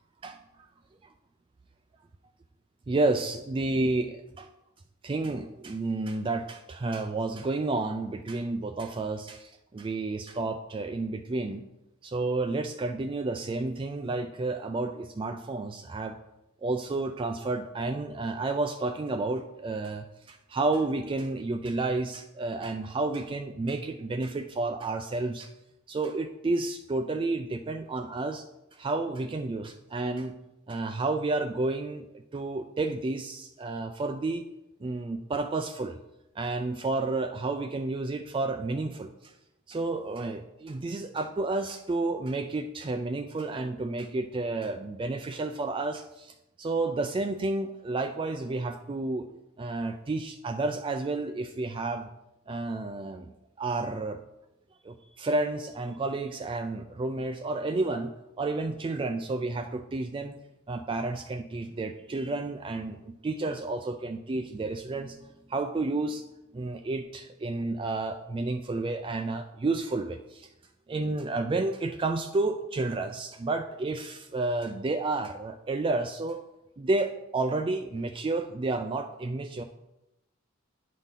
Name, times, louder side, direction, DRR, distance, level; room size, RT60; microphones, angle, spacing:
voice 1, 2.9-4.5 5.0-11.6 12.0-16.2 16.6-25.5 25.9-28.4 28.7-30.3 30.7-34.5 34.8-36.0 36.4-39.3 39.7-49.3 49.6-52.1 52.5-53.3 53.6-54.2 54.8-60.3 60.7-66.2 66.5-70.5 70.9-76.4 76.8-79.6, right 2 dB, 25° right, 6 dB, 0.3 m, -31 dB
9.2 x 5.6 x 3.8 m, 0.90 s
head